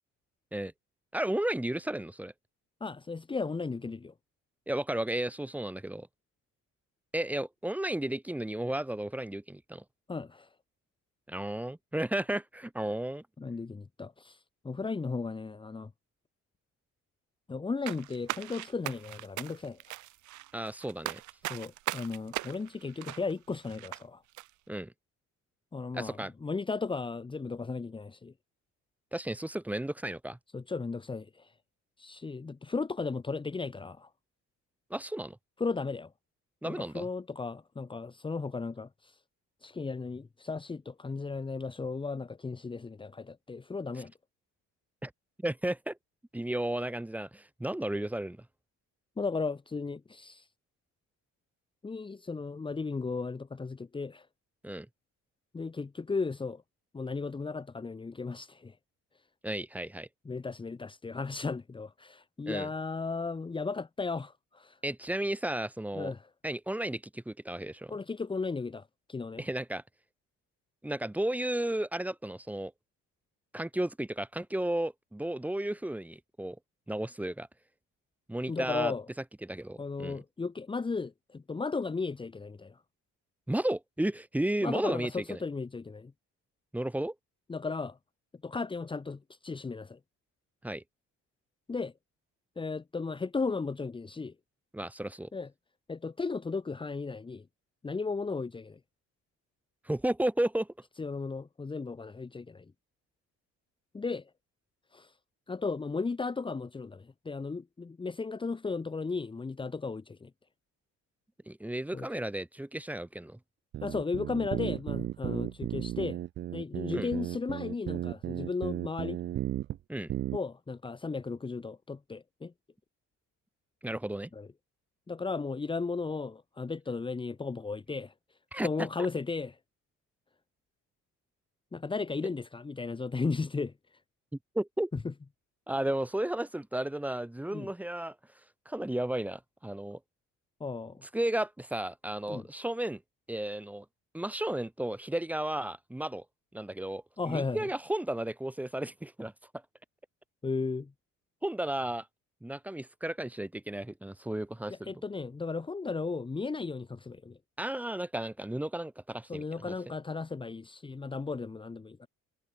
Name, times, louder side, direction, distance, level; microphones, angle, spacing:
voice 1, 1.1-2.3 4.7-6.1 7.1-9.8 11.3-13.2 20.5-21.2 24.7-24.9 25.9-26.3 29.1-30.4 34.9-35.4 36.6-37.1 43.9-44.0 45.0-45.1 45.4-46.0 46.3-48.4 54.6-54.9 59.4-60.1 62.5-62.7 64.8-66.1 66.4-68.0 69.4-69.8 70.8-72.7 73.5-76.6 76.9-77.5 78.3-78.9 79.4-80.2 83.5-85.4 86.7-87.1 90.6-90.8 94.7-95.3 99.8-100.7 111.5-113.4 116.9-117.1 119.9-120.1 123.8-124.3 128.5-128.7 134.5-134.9 135.7-138.1 138.7-140.0 141.1-143.0 143.3-143.8 144.1-146.2 146.5-149.3 151.4-152.1 152.4-154.9 157.6-159.7, right 1 dB, 5° right, 2.7 m, -33 dB
voice 2, 2.8-4.1 10.1-10.5 13.4-14.4 14.6-15.9 17.5-19.8 21.5-24.2 25.7-28.3 30.5-31.5 32.0-34.1 35.6-36.1 36.7-39.1 39.6-44.1 49.2-50.5 51.8-54.3 55.5-56.6 56.9-58.7 60.3-64.8 65.9-66.2 67.9-69.4 78.5-79.1 79.8-82.8 84.6-86.1 87.5-88.0 88.4-90.0 91.7-91.9 92.6-94.3 95.3-95.5 95.9-97.4 97.8-98.8 101.0-102.7 103.9-104.3 104.9-105.1 105.5-110.3 111.9-112.1 113.8-116.2 116.5-119.2 120.3-122.5 124.3-124.5 125.1-128.1 128.6-129.6 131.7-133.7 135.0-135.1 137.5-137.7 140.6-141.0 142.3-142.5 147.2-147.7 150.4-150.9 154.9-157.4 159.3-162.1, left 4 dB, 15° left, 1.9 m, -35 dB
sound 1, 17.9-24.0 24.3-24.5, right 17 dB, 70° right, 1.6 m, -39 dB
sound 2, 113.7-119.8 120.1-120.4, right 12 dB, 40° right, 0.5 m, -34 dB
cardioid pair, 155°, 30 cm